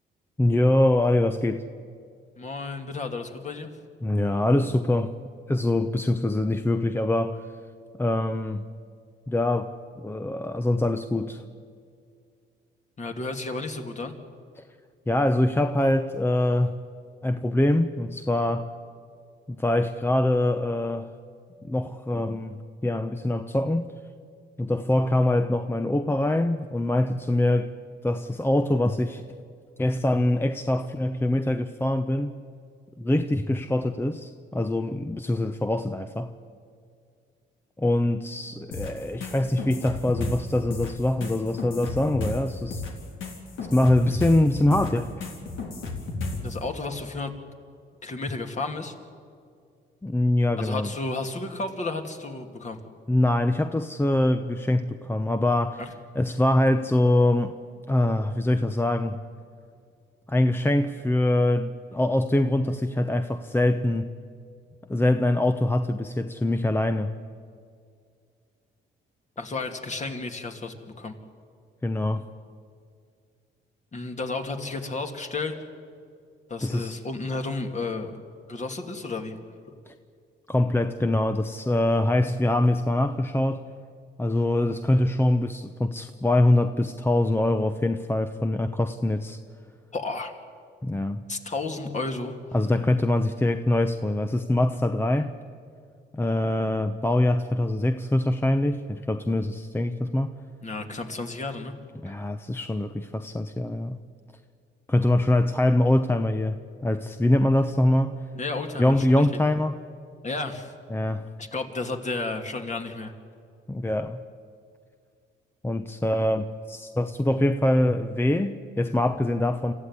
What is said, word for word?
Jo, Ali, was geht? Moin, bitte, hat alles gut bei dir? Ja, alles super. Ist so, beziehungsweise nicht wirklich, aber ähm, ja, äh, sonst alles gut. Ja, du hörst dich aber nicht so gut an. Ja, also ich habe halt äh, ein Problem, und zwar war ich gerade äh, noch ähm, ja, ein bisschen am Zocken, und davor kam halt noch mein Opa rein und meinte zu mir, dass das Auto, was ich gestern extra vierhundert Kilometer gefahren bin, richtig geschrottet ist, also beziehungsweise verrostet einfach. Und äh, ich weiß nicht, wie ich dachte, also was ich das dazu sagen soll, was soll das sagen, aber ja, es ist, es macht ein bisschen, ein bisschen hart, ja. Das Auto, was du vierhundert Kilometer gefahren bist, Ja, also genau. hast du, hast du gekauft oder hattest du bekommen? Nein, ich habe das äh, geschenkt bekommen, aber Ach, es war halt so, äh, wie soll ich das sagen, ein Geschenk für, au- aus dem Grund, dass ich halt einfach selten, selten ein Auto hatte bis jetzt für mich alleine. ach so, als Geschenkmäßig hast du was bekommen. Genau. Mm, Das Auto hat sich jetzt herausgestellt, dass Das es ist unten herum äh, gerostet ist, oder wie? komplett genau. Das äh, heißt, wir haben jetzt mal nachgeschaut. Also das könnte schon bis von zweihundert bis tausend Euro auf jeden Fall von den Kosten jetzt. Boah, Ja. das ist tausend Euro. Also da könnte man sich direkt ein neues holen. Es ist ein Mazda drei, äh, Baujahr zweitausendsechs höchstwahrscheinlich. Ich glaube zumindest denke ich das mal. Ja, knapp zwanzig Jahre, ne? Ja, es ist schon wirklich fast zwanzig Jahre, ja. Könnte man schon als halben Oldtimer hier. Als, wie nennt man das nochmal? Ja, ja, Oldtimer, Young, ist schon richtig. Youngtimer? Ja, Ja, ich glaube, das hat der schon gar nicht mehr. ja. Und äh, das, das tut auf jeden Fall weh. Jetzt mal abgesehen davon,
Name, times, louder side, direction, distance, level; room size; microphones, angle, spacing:
voice 1, 0.4-1.6 4.0-5.1 5.5-7.5 8.0-8.6 9.3-11.4 14.6-14.7 15.1-16.8 17.2-18.7 19.5-21.1 21.6-23.9 24.6-27.7 28.0-29.2 29.8-32.3 33.0-36.3 37.8-42.8 43.6-45.3 50.0-51.0 53.1-57.6 57.9-59.2 60.3-64.1 64.9-67.1 71.8-72.3 76.6-77.0 79.9-80.0 80.5-83.7 84.2-89.4 90.8-91.3 92.5-95.3 96.1-100.3 102.0-104.0 104.9-108.2 108.8-109.8 110.9-111.3 113.7-114.2 115.6-119.7, left 1 dB, 10° left, 0.8 m, -24 dB
voice 2, 2.4-3.7 13.0-14.2 46.4-47.3 48.0-48.9 50.6-52.8 55.8-55.9 69.4-71.1 73.9-75.6 76.5-78.1 78.5-79.4 89.9-90.3 91.3-92.3 100.6-101.7 102.1-102.2 108.3-109.3 110.2-110.7 111.4-113.1, left 3 dB, 35° left, 2.7 m, -32 dB
sound 1, 38.7-46.5, left 3 dB, 80° left, 3.5 m, -33 dB
27.0 x 14.5 x 9.8 m
cardioid pair, 90°, 20 cm